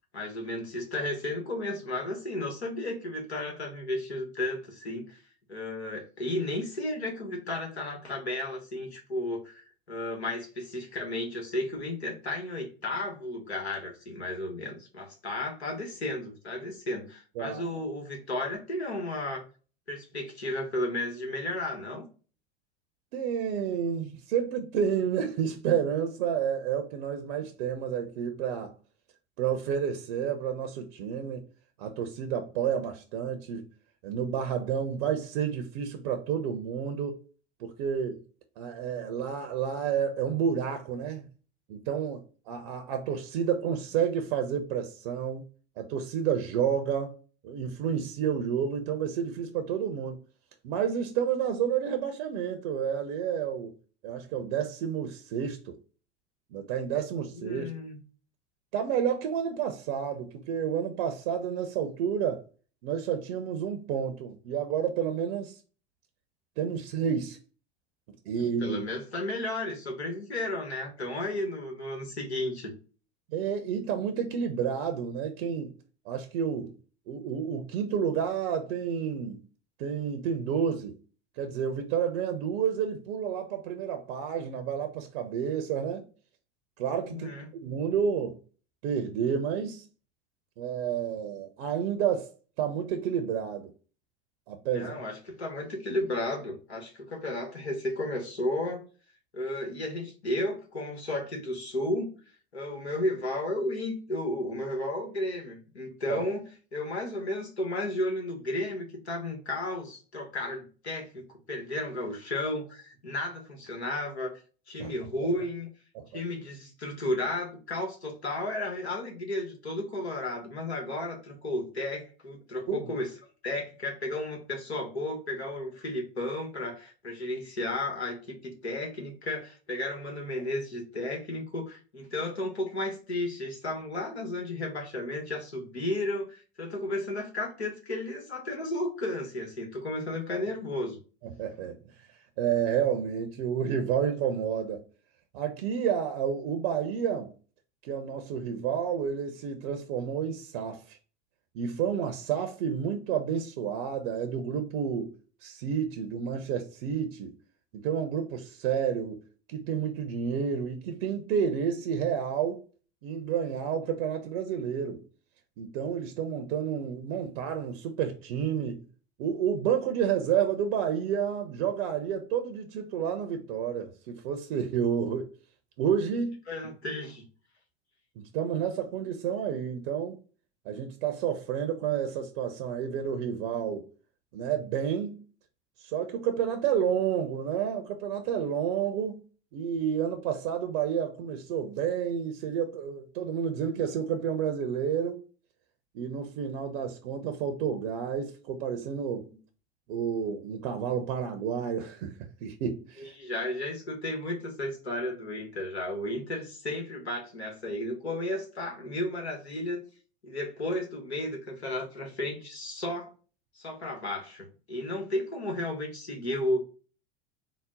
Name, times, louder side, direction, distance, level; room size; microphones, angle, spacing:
voice 1, 0.1-5.2 5.5-19.4 19.9-22.1 57.3-58.0 68.3-72.7 87.0-87.5 94.7-98.8 99.3-102.1 102.5-106.4 106.7-111.2 111.5-114.3 114.7-115.7 116.1-123.1 123.4-141.0 176.5-177.2 203.0-209.8 210.2-213.1 213.5-216.6, left 1 dB, 85° left, 1.1 m, -33 dB
voice 2, 23.1-28.7 29.4-31.4 31.8-33.6 34.0-37.2 37.6-38.2 38.6-41.2 41.7-45.4 45.8-47.2 47.4-50.2 50.6-53.7 54.0-55.7 56.5-57.7 58.7-62.4 62.8-65.6 66.6-67.4 68.3-68.8 73.3-75.7 76.1-76.7 77.1-79.4 79.8-80.9 81.4-86.1 86.8-87.3 87.6-88.4 88.8-89.8 90.6-92.3 92.6-93.7 94.5-95.0 106.1-106.3 114.8-114.9 115.9-116.2 122.7-122.9 141.2-141.8 142.4-144.8 145.3-147.3 147.8-151.0 151.5-155.1 155.4-157.3 157.7-159.2 159.5-162.6 163.0-165.0 165.6-168.8 169.2-175.3 175.8-176.4 178.2-180.2 180.7-183.8 184.3-185.2 185.8-189.2 189.5-195.2 195.9-199.2 199.9-202.1 202.4-203.1, right 8 dB, 50° right, 0.6 m, -30 dB
3.9 x 2.0 x 3.6 m
figure-of-eight pair, 85°, 32 cm